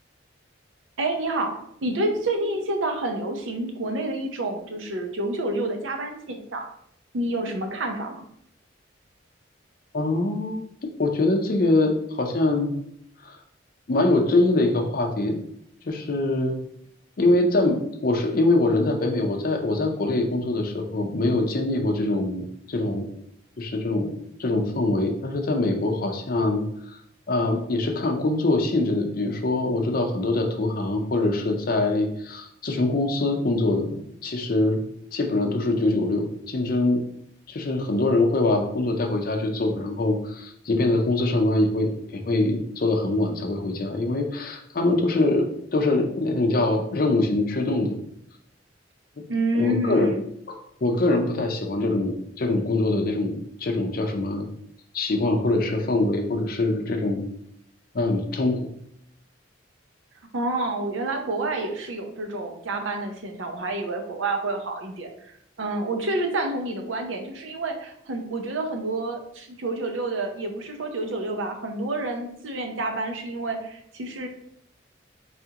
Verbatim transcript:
哎，你好，你对最近现在很流行国内的一种就是九九六的加班现象，你有什么看法吗？嗯，我觉得这个好像蛮有争议的一个话题，就是因为在我是因为我人在北美，我在我在国内工作的时候没有经历过这种这种就是这种这种氛围，但是在美国好像呃也是看工作性质的，比如说我知道很多在投行或者是在咨询公司工作的，其实基本上都是九九六，竞争就是很多人会把工作带回家去做，然后即便在公司上班也会也会做到很晚才会回家，因为他们都是都是那种叫任务型驱动的。我个人嗯，我个人不太喜欢这种这种工作的这种这种叫什么习惯，或者是氛围，或者是这种嗯生活。哦，原来国外也是有这种加班的现象，我还以为国外会好一点。嗯，我确实赞同你的观点，就是因为很，我觉得很多九九六的，也不是说九九六吧，很多人自愿加班是因为其实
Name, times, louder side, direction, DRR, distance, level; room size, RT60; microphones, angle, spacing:
voice 1, 1.0-6.7 7.1-8.2 49.3-50.2 60.3-65.1 65.6-74.3, right 2 dB, 80° right, 4 dB, 0.6 m, -28 dB
voice 2, 9.9-12.7 13.2-13.4 13.9-15.4 15.8-16.6 17.2-23.1 23.6-24.1 24.4-27.0 27.3-34.8 35.1-37.0 37.5-48.0 49.5-50.1 50.5-54.5 54.9-57.3 57.9-58.7, left 2 dB, 50° left, 4 dB, 0.5 m, -23 dB
4.1 x 2.4 x 2.8 m, 0.71 s
head